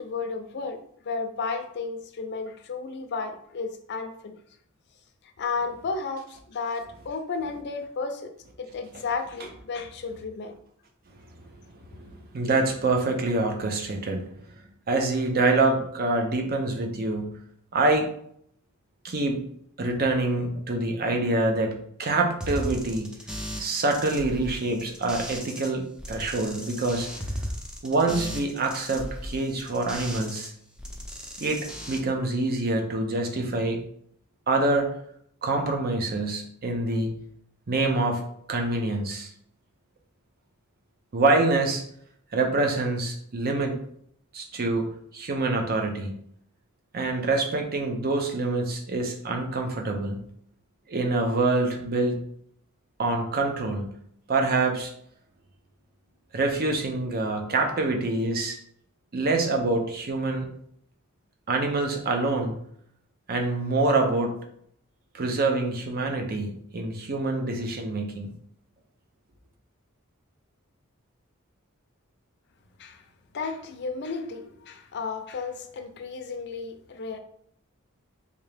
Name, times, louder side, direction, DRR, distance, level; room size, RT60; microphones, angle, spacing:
voice 1, 0.0-4.4 5.4-8.3 8.6-10.5 11.9-12.1 72.8-73.0 73.3-77.2, left 4 dB, 55° left, 6 dB, 0.5 m, -33 dB
voice 2, 12.0-14.3 14.9-17.4 17.7-18.1 19.0-19.4 19.8-23.1 23.6-27.1 27.8-30.5 31.4-33.8 34.5-34.9 35.4-37.2 37.7-38.2 38.5-39.3 41.1-41.8 42.3-43.8 44.3-46.1 46.9-50.2 50.9-52.2 53.0-53.8 54.3-54.9 56.3-58.6 59.1-60.5 61.5-62.5 63.3-64.4 65.1-68.3, right 2 dB, 45° right, 3 dB, 0.6 m, -26 dB
sound 1, 22.4-25.7 26.0-30.5 30.8-32.0, equal, 5° right, 0.5 m, -36 dB
3.6 x 2.8 x 3.4 m, 0.67 s
head